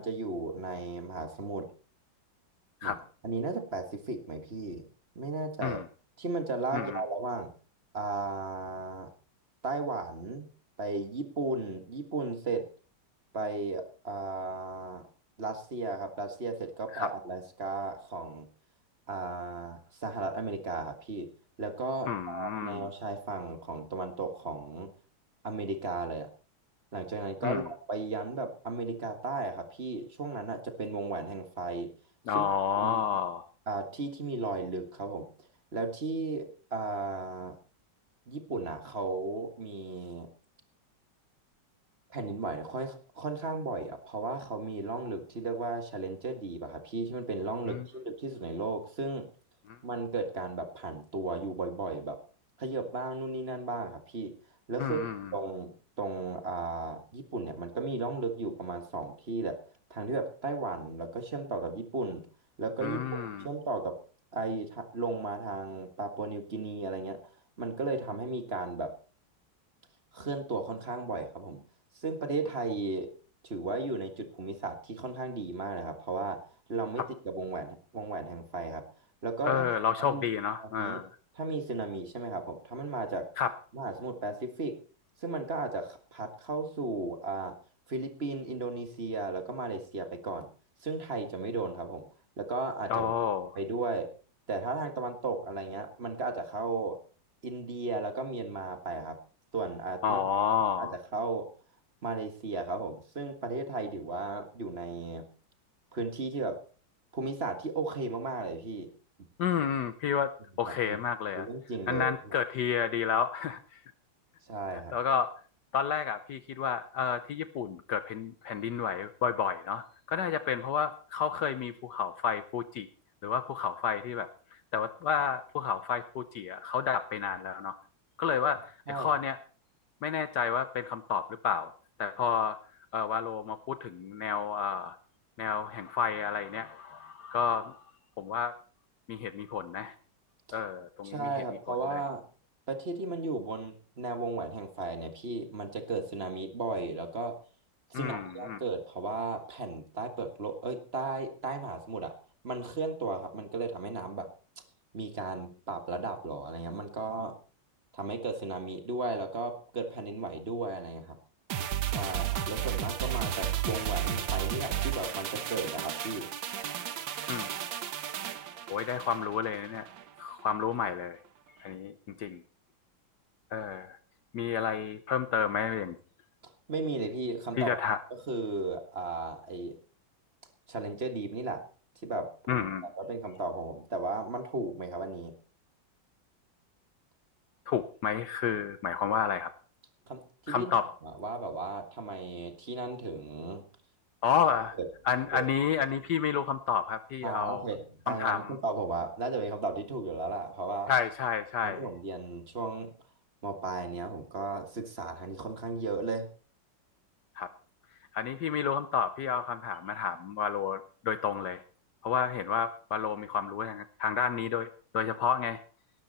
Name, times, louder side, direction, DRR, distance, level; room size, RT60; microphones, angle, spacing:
voice 1, 0.0-1.7 2.8-3.0 3.2-4.9 5.2-5.8 6.2-7.5 7.9-9.1 9.6-10.5 10.8-12.7 13.3-15.1 15.4-18.5 19.1-21.3 21.6-24.9 25.4-26.3 26.9-31.9 32.3-32.5 32.8-33.0 33.7-35.3 35.7-37.6 38.3-40.3 42.1-49.3 49.8-52.2 52.6-54.3 54.7-55.0 55.3-59.6 59.9-62.3 62.6-64.0 64.3-67.2 67.6-68.9 70.1-71.7 72.0-73.1 73.4-78.8 79.2-79.7 80.0-80.2 80.6-81.0 81.4-83.3 83.7-84.8 85.2-87.6 87.9-90.5 90.8-92.1 92.4-93.1 93.6-94.1 94.5-97.0 97.4-99.2 99.5-100.2 100.8-101.5 102.0-105.3 105.9-106.6 107.1-108.9 110.6-111.0 111.3-112.4 114.5-115.0 128.9-129.1 141.0-142.2 142.7-147.4 147.9-152.2 152.4-154.3 154.9-157.4 157.9-161.2 161.9-166.3 176.7-179.8 180.7-181.6 182.0-182.7 183.0-185.3 190.1-190.7 191.0-193.6 194.8-194.9 195.3-195.4 197.2-200.9 201.6-202.9 203.4-206.3, right 3 dB, 35° right, 7 dB, 1.9 m, -35 dB
voice 2, 22.1-22.9 27.4-27.7 32.3-33.5 47.7-47.8 49.7-49.8 54.8-55.3 62.8-63.5 79.4-81.1 83.4-83.5 92.9-93.5 100.0-100.9 109.4-111.5 111.9-113.6 114.9-115.3 115.7-122.9 123.2-124.3 124.7-127.8 128.2-129.4 130.0-131.7 132.0-132.6 132.9-135.0 135.4-137.8 138.2-138.5 139.1-139.9 140.5-141.3 141.7-142.0 147.9-148.6 167.3-167.5 168.7-169.9 170.2-171.2 171.6-172.4 173.5-174.0 174.3-176.0 177.6-178.0 182.5-182.8 187.7-189.5 190.5-190.9 194.2-194.8 195.0-197.6 198.1-198.6 200.9-201.9 207.4-207.5 208.1-211.6 212.0-214.7 214.9-215.6, left 8 dB, 65° left, 12 dB, 1.3 m, -30 dB
sound 1, 161.5-170.1 170.4-170.5, right 10 dB, 80° right, 1.8 m, -33 dB
18.5 x 12.0 x 4.2 m, 0.39 s
omnidirectional pair, 2.1 m